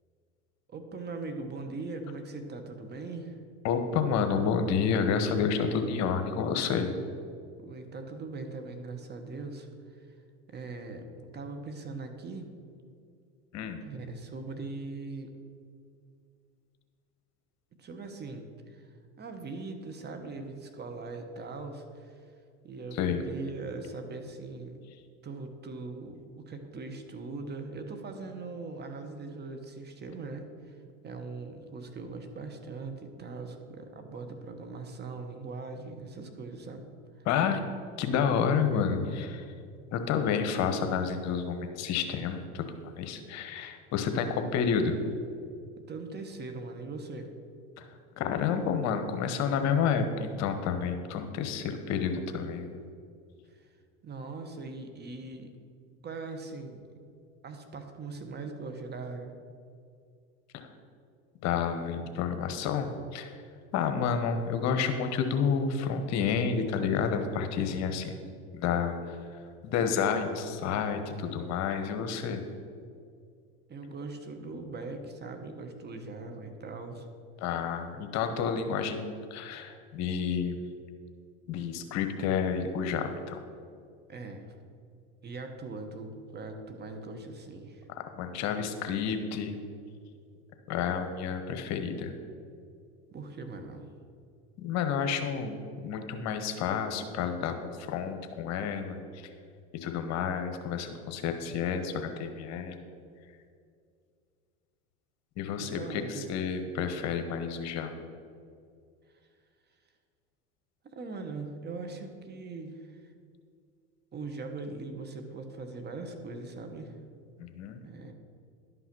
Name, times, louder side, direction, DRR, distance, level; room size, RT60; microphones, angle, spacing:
voice 1, 0.7-3.4 7.6-9.7 9.9-10.2 10.5-12.5 13.8-15.3 17.8-22.2 22.6-24.8 25.2-30.8 31.0-36.9 37.2-37.3 45.9-47.3 53.5-53.7 54.0-55.5 56.0-56.9 57.4-59.3 73.7-77.1 84.1-84.6 85.2-87.9 93.1-93.9 105.6-106.3 110.8-113.0 114.1-117.0 117.8-118.1, right 3 dB, 30° right, 6 dB, 1.2 m, -41 dB
voice 2, 3.6-6.9 13.5-13.8 22.9-23.2 37.3-37.6 38.0-39.4 39.9-45.0 47.8-52.8 60.5-60.7 61.4-63.4 63.7-68.2 68.5-72.4 77.4-80.6 81.5-83.4 88.1-89.6 90.7-92.1 94.6-95.6 95.8-99.3 99.7-102.8 105.4-108.0 117.4-117.8, left 6 dB, 50° left, 7 dB, 1.1 m, -30 dB
11.0 x 5.8 x 6.1 m, 2.3 s
hypercardioid pair, 95°, 33 cm